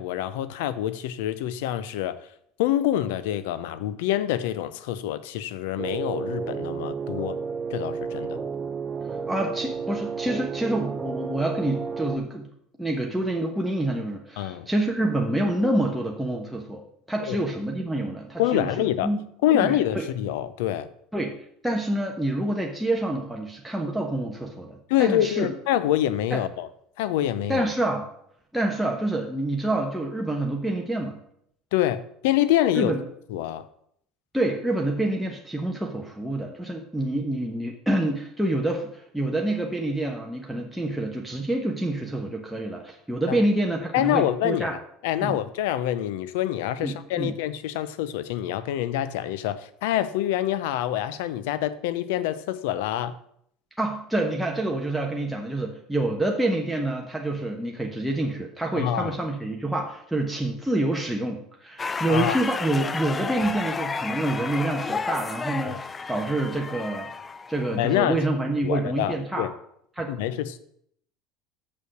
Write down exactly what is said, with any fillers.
然后泰国其实就像是公共的这个马路边的这种厕所，其实没有日本那么多，这倒是真的。啊，其不是，其实其实我我我要跟你就是那个纠正一个固定印象，就是嗯，其实日本没有那么多的公共厕所，它只有什么地方有呢？它公园里的，公园里的是有，对对。但是呢，你如果在街上的话，你是看不到公共厕所的。对对是，泰国也没有，泰国也没有。但是啊，但是啊，就是你知道，就日本很多便利店嘛。对，便利店里有厕所。对，日本的便利店是提供厕所服务的，就是你你你就有的有的那个便利店啊，你可能进去了就直接就进去厕所就可以了。有的便利店呢，它哎，那我问你，哎，那我这样问你，你说你要是上便利店去上厕所去，你要跟人家讲一声，哎，服务员你好，我要上你家的便利店的厕所了。啊，这你看这个我就是要跟你讲的，就是有的便利店呢，它就是你可以直接进去，它会他们上面写一句话，就是请自由使用。有一句话，有有的便利店呢，就可能因为人流量比较大，然后呢，导致这个这个就是卫生环境会容易变差。它门是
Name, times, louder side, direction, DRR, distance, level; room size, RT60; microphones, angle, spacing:
voice 1, 0.0-2.2 2.6-7.4 7.7-8.4 14.4-14.7 17.3-17.4 18.4-19.1 19.4-20.9 24.9-26.7 27.0-27.7 31.7-32.9 33.3-33.7 43.3-43.4 43.9-44.8 45.0-53.2 58.8-59.2 62.1-62.4 65.6-65.8 67.7-68.2 68.6-69.5 70.1-70.6, left 12 dB, 80° left, 14 dB, 0.6 m, -26 dB
sound 1, 5.8-12.2, right 5 dB, 25° right, 0.7 m, -32 dB
voice 2, 9.3-12.5 12.8-18.7 19.0-19.2 19.5-20.0 21.1-21.3 21.6-25.5 26.3-26.4 27.5-28.0 28.5-31.2 32.8-33.0 34.3-44.7 45.2-45.4 46.8-47.3 53.8-65.8 66.1-67.1 67.5-69.5 70.0-70.1, right 1 dB, ahead, -1 dB, 1.1 m, -27 dB
sound 2, 61.8-67.9, left 4 dB, 25° left, 0.4 m, -32 dB
6.3 x 5.5 x 6.3 m, 0.69 s
supercardioid pair, 95°, 0 cm